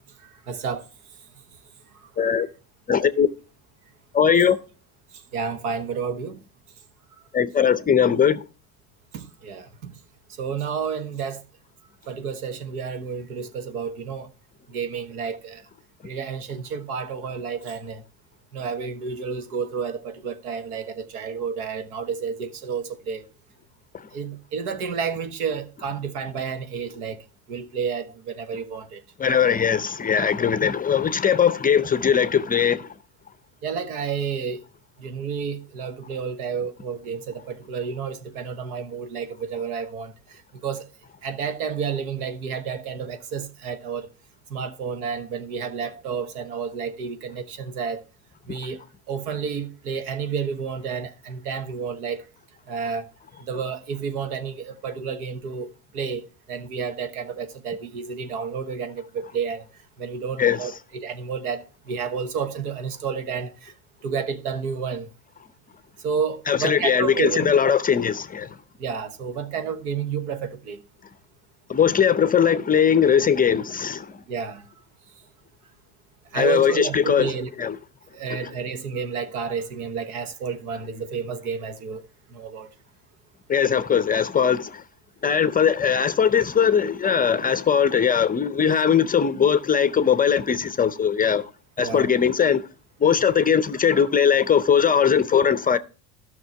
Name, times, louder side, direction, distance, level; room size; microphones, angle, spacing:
voice 1, 0.2-0.8 2.2-2.3 4.4-4.5 5.1-6.4 9.1-10.0 10.4-11.4 12.1-14.3 14.7-15.6 16.0-18.0 18.5-23.3 24.1-27.2 27.5-29.0 33.6-34.6 35.0-40.9 41.2-44.1 44.5-48.0 48.5-52.3 52.7-53.1 53.4-59.6 60.0-63.7 64.0-65.1 66.0-67.7 68.8-70.8 74.3-74.7 76.3-77.5 78.1-82.0 82.3-82.7 91.8-92.1 93.9-94.0, right 6 dB, 85° right, 1.4 m, -30 dB
voice 2, 2.2-2.5 2.9-3.3 4.1-4.6 7.3-8.4 29.2-32.9 60.4-60.6 66.5-68.5 71.7-74.1 76.3-77.3 77.6-77.8 83.5-84.7 85.2-91.4 91.8-92.6 93.0-95.8, left 7 dB, 20° left, 0.5 m, -20 dB
12.5 x 6.0 x 4.5 m
supercardioid pair, 95°, 43 cm